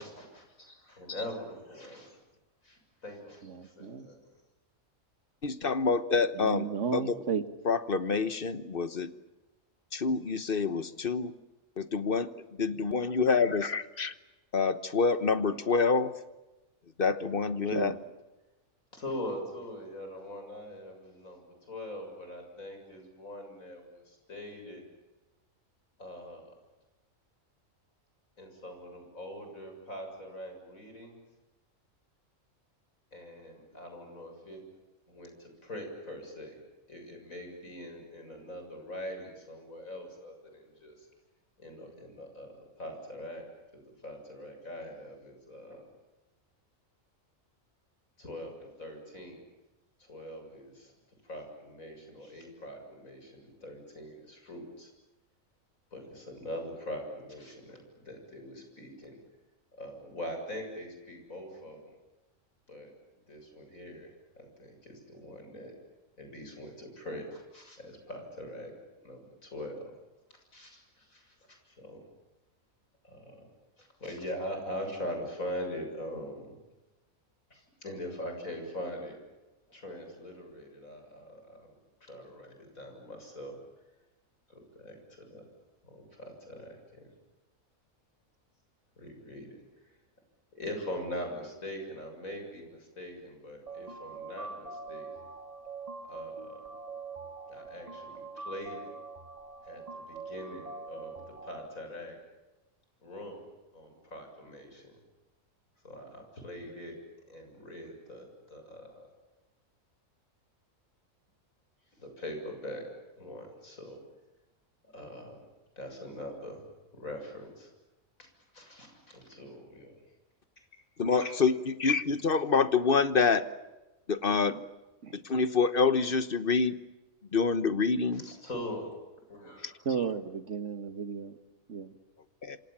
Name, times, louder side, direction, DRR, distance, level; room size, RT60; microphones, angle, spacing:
voice 1, 0.0-2.1 2.6-4.3 18.9-24.8 26.0-26.5 28.4-31.2 33.1-34.6 35.1-36.6 36.9-41.1 41.6-42.5 42.8-43.4 43.7-45.9 48.2-49.4 50.0-50.9 51.2-54.9 55.9-59.2 59.8-61.9 62.7-62.9 63.3-65.7 66.2-68.7 69.0-69.9 70.5-72.0 73.0-73.5 73.8-76.6 77.5-79.2 79.7-81.7 82.0-83.6 84.5-85.4 85.8-87.0 89.0-89.6 90.5-95.3 96.0-96.6 97.5-98.9 99.6-102.2 103.0-103.4 103.7-105.0 105.8-107.0 107.3-109.1 112.0-112.8 113.2-114.0 114.8-115.4 115.8-116.6 116.9-117.7 118.2-118.3 118.5-120.0 121.1-121.3 128.1-128.9 129.3-129.7, left 1 dB, 85° left, 4 dB, 7.5 m, -42 dB
voice 2, 3.4-4.1 6.3-7.4 17.7-18.0 124.3-124.6 125.0-125.2 129.9-131.4 131.7-131.9, right 6 dB, 65° right, 11 dB, 1.8 m, -34 dB
voice 3, 5.4-6.7 6.9-7.1 7.7-9.1 9.9-11.3 11.8-12.3 12.6-14.1 14.5-16.1 17.0-17.9 121.0-123.5 124.1-124.6 125.1-126.8 127.3-128.2 132.4-132.6, left 4 dB, 45° left, 13 dB, 1.2 m, -27 dB
sound 1, 93.7-101.7, right 4 dB, 30° right, 1.5 m, -44 dB
27.5 x 27.0 x 7.4 m, 1.1 s
omnidirectional pair, 1.4 m